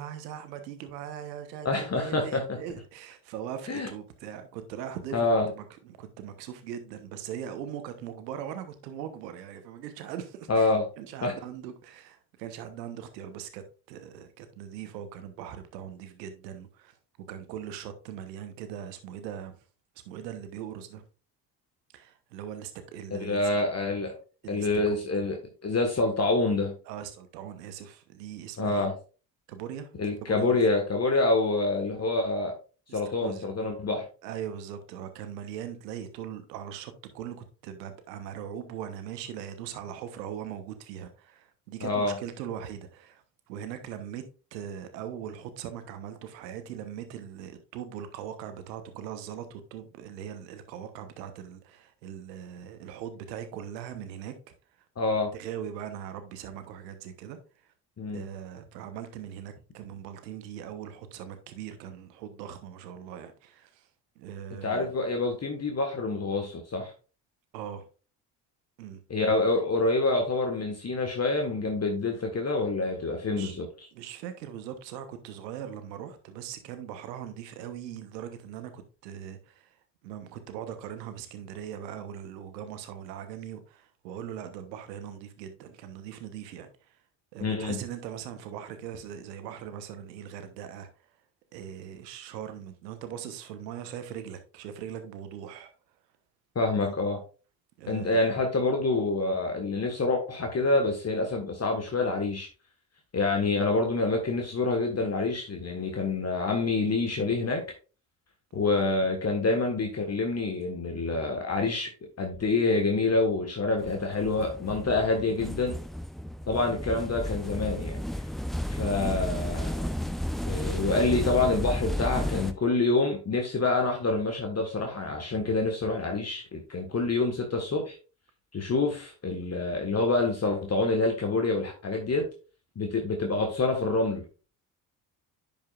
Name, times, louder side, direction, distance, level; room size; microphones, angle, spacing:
voice 1, 0.0-10.7 11.0-17.0 17.3-19.6 20.0-21.0 21.9-23.6 24.4-25.0 26.8-28.9 29.5-30.6 32.9-33.5 34.2-37.4 37.6-44.2 44.5-54.3 55.3-57.4 58.1-63.9 64.2-64.9 67.5-67.9 68.8-69.0 73.2-73.6 73.9-79.7 80.0-86.7 87.3-90.9 91.5-95.7 96.8-96.9 97.8-98.2 108.5-108.7, right 9 dB, 80° right, 1.2 m, -40 dB
voice 2, 1.6-2.4 3.7-3.9 5.1-5.5 10.5-10.8 11.2-11.3 23.1-24.1 24.5-25.4 25.6-26.8 28.6-28.9 30.0-32.5 32.9-34.1 41.8-42.1 55.0-55.3 58.0-58.2 64.6-66.9 69.1-73.7 87.4-87.8 96.5-97.2 97.9-102.5 103.1-107.6 108.5-111.9 112.2-115.8 116.5-118.0 118.7-119.8 120.4-128.0 128.5-132.2 132.7-134.2, left 3 dB, 30° left, 1.6 m, -27 dB
sound 1, 113.8-122.5, equal, ahead, 0.8 m, -33 dB
10.5 x 5.4 x 2.5 m
hypercardioid pair, 55°, 49 cm